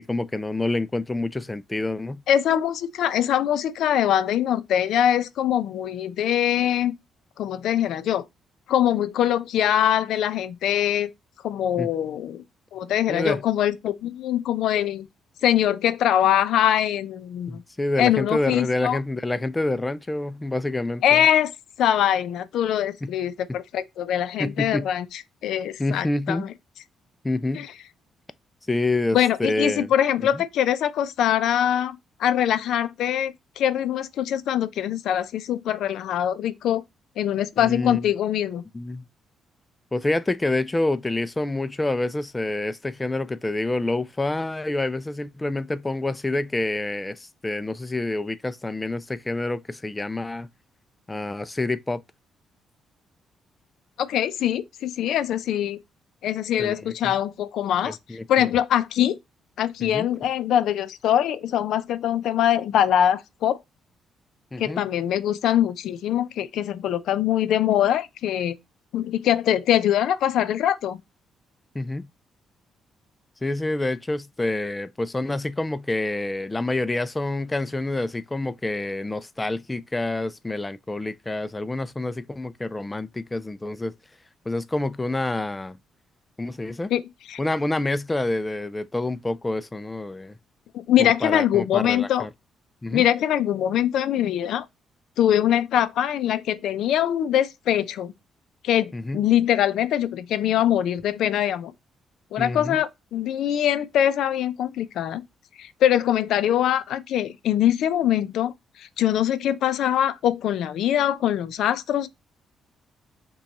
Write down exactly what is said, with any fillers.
como que no, no le encuentro mucho sentido, ¿no? Esa música, esa música de banda y norteña es como muy de, ¿cómo te dijera yo? Como muy coloquial, de la gente, Mm. como, ¿cómo te dijera yo? De- Como el común, como el señor que trabaja en, sí, de la en un gente de, de la oficio. gente, de la gente de rancho, básicamente. Esa vaina, tú lo describiste perfecto, de la gente de rancho. Ujú, Exactamente. ujú. Sí, Bueno, y, y si este. por ejemplo Ujú. te quieres acostar a, a relajarte, ¿qué ritmo escuchas cuando quieres estar así súper relajado, rico, en un espacio Mm, contigo mismo? mm. Pues fíjate que de hecho utilizo mucho a veces eh, este género que te digo, lo-fi, y a veces simplemente pongo así de que, este, no sé si ubicas también este género que se llama ah, City Pop. Ok, sí, sí, sí, ese sí, ese sí lo he ¿Se lo ubicas? escuchado un poco Es más. mi- Por ejemplo, aquí, aquí Ujú, en, en donde yo estoy, son más que todo un tema de baladas pop que ujú, también me gustan muchísimo, que, que se colocan muy de moda y que, y que te, te ayudan a pasar el rato. ujú. Sí, sí, de hecho, este, pues son así como que la mayoría son canciones así como que nostálgicas, melancólicas, algunas son así como que románticas, entonces, pues es como que una, ¿cómo se dice? Mi- Una, una mezcla de, de, de todo un poco eso, ¿no? De, como Mira que en para, algún como para momento, relajar. Ujú, mira que en algún momento de mi vida tuve una etapa en la que tenía un despecho que ujú, literalmente yo creí que me iba a morir de pena de amor. Una ujú, cosa bien tesa, bien complicada, pero el comentario va a que en ese momento yo no sé qué pasaba o con la vida o con los astros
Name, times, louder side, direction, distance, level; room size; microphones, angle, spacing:
voice 1, 0.0-2.2 11.8-11.9 13.1-13.4 17.5-21.2 23.0-23.1 24.4-24.9 25.8-26.5 27.2-27.7 28.7-29.9 30.3-30.4 37.6-38.0 38.7-39.0 39.9-50.5 51.1-52.0 56.6-57.1 57.8-58.5 59.8-60.1 64.5-64.8 71.7-72.1 73.4-83.9 84.5-85.8 86.4-86.9 87.4-90.4 91.0-92.3 92.8-93.1 98.9-99.2 102.4-102.8, left 2 dB, 15° left, 0.4 m, -27 dB
voice 2, 2.3-6.9 7.4-8.2 8.7-11.1 11.4-12.4 12.7-15.1 15.4-17.6 18.0-19.0 21.0-21.5 21.8-26.5 27.6-27.7 29.1-36.8 37.2-38.6 54.0-55.8 56.2-58.0 58.3-59.2 59.6-63.6 64.6-68.5 68.9-71.0 86.9-87.0 87.3-87.4 90.7-92.2 92.9-94.7 95.2-98.1 98.6-101.7 102.3-105.2 105.6-112.1, left 10 dB, 80° left, 0.4 m, -23 dB
5.6 x 2.3 x 4.1 m
cardioid pair, 90°, 0 cm